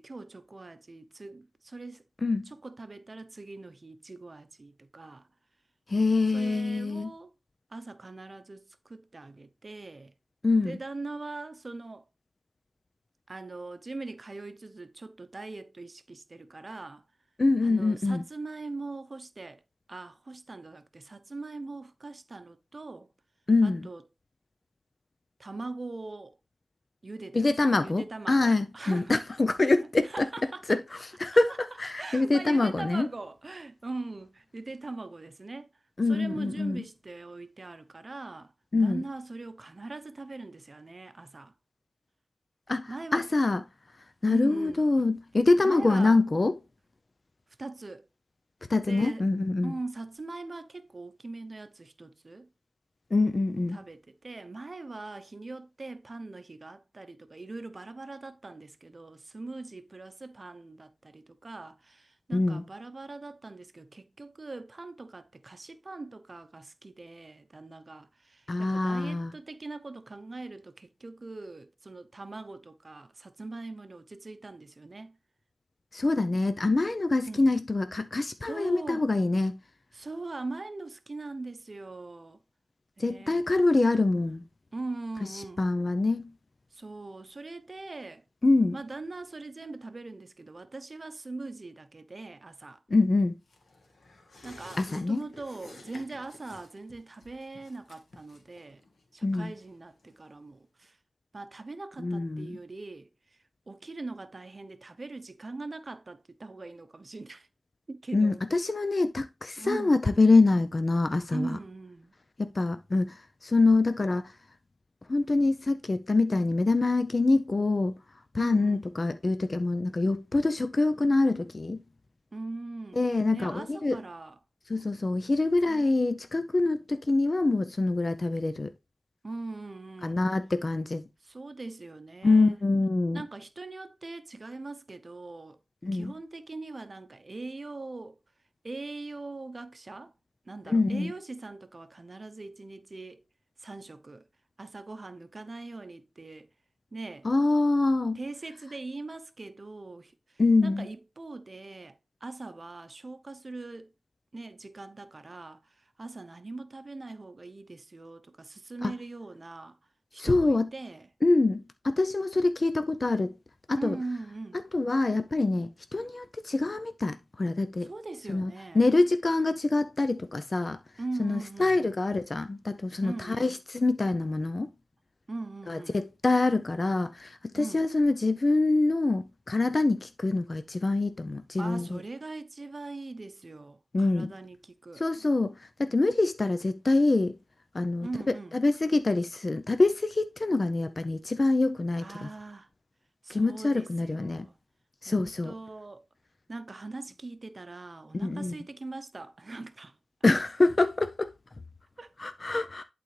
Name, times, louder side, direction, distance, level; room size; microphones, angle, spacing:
voice 1, 0.0-2.0 2.5-5.3 6.3-7.3 7.7-10.1 10.6-12.0 13.3-17.0 17.6-19.6 19.9-23.1 23.6-24.0 25.4-26.4 27.0-27.5 27.8-29.2 29.8-30.8 31.5-31.6 32.0-35.7 36.1-38.5 38.8-41.5 42.9-43.3 44.3-44.9 45.6-46.2 47.6-48.1 48.8-49.3 49.6-52.5 53.7-75.2 77.3-77.5 78.4-79.1 79.9-82.4 83.0-83.5 84.7-85.6 86.7-88.2 88.7-92.8 94.4-98.8 99.1-101.0 101.3-103.4 103.7-107.5 107.9-108.4 109.6-109.9 111.3-112.1 118.4-118.8 122.3-123.0 123.3-124.4 124.7-124.8 125.7-126.0 129.2-130.2 131.2-132.8 133.1-135.6 135.9-138.2 138.6-140.1 140.5-143.2 143.6-144.3 144.6-146.5 146.9-147.3 148.1-153.9 154.3-159.8 160.1-161.1 163.8-164.6 167.9-168.9 171.0-172.0 173.0-173.6 175.3-176.0 177.5-177.8 181.6-185.0 188.0-188.6 192.0-192.7 193.2-194.6 195.1-196.1 196.5-200.0 202.0-202.1, right 3 dB, 50° right, 0.7 m, -41 dB
voice 2, 5.9-7.1 10.4-10.8 17.4-18.2 23.5-23.9 27.3-30.3 30.7-30.8 31.2-31.5 31.8-33.1 36.0-36.8 38.7-39.0 42.7-43.6 44.2-46.5 48.7-49.7 53.1-53.8 62.3-62.6 68.5-69.3 75.9-79.5 83.0-84.4 85.3-86.3 88.4-88.8 92.9-93.4 94.8-95.2 99.2-99.5 102.0-102.6 108.1-111.6 112.4-114.3 115.1-117.9 118.3-121.8 123.0-124.0 124.7-128.7 130.0-131.1 132.2-133.2 135.8-136.1 140.7-141.1 147.2-148.2 150.4-150.9 158.8-158.9 160.2-160.7 161.2-163.3 163.7-164.0 164.7-167.9 168.3-170.8 171.2-174.7 175.7-182.0 183.9-184.3 185.0-187.4 187.7-188.1 188.5-192.3 193.3-194.5 195.0-195.5 198.1-198.5 200.2-201.3 202.2-202.8, left 3 dB, 45° left, 0.5 m, -25 dB
sound 1, 93.5-100.5 100.8-100.9, left 2 dB, 85° left, 1.8 m, -53 dB
11.0 x 3.9 x 3.2 m
cardioid pair, 55°, 0 cm